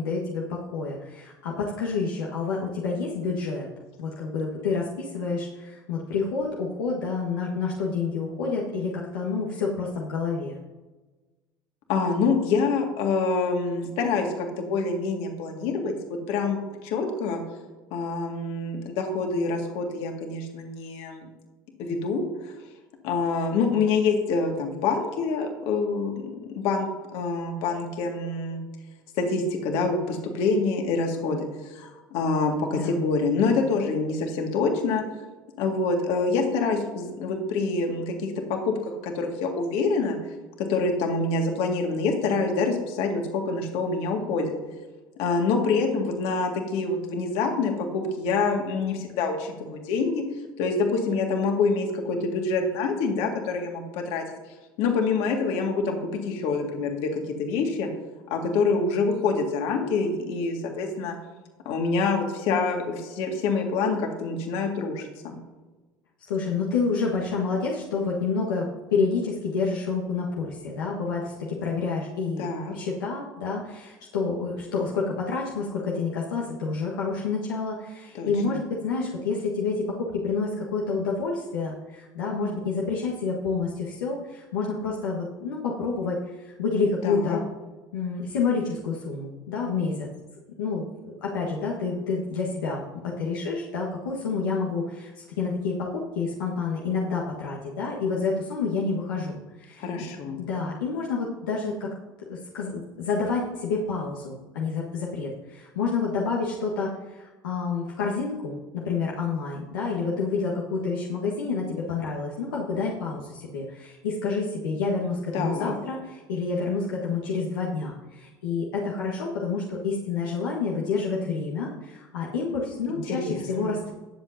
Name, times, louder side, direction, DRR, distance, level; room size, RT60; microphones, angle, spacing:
voice 1, 0.0-3.7 4.0-10.6 32.7-33.0 66.3-87.4 87.9-90.1 90.6-100.1 100.4-101.9 102.3-123.9, left 4 dB, 80° left, -4 dB, 1.5 m, -29 dB
voice 2, 11.9-17.4 17.9-21.3 21.8-22.6 23.0-28.6 29.2-35.0 35.6-40.2 40.6-44.5 45.2-50.2 50.6-54.2 54.8-57.9 58.3-61.1 61.7-65.4 72.4-72.7 78.1-78.5 87.0-87.4 99.8-100.4 115.3-115.7 122.9-123.7, left 4 dB, 60° left, 3 dB, 2.1 m, -26 dB
19.0 x 7.6 x 2.8 m, 1.2 s
hypercardioid pair, 70°, 11 cm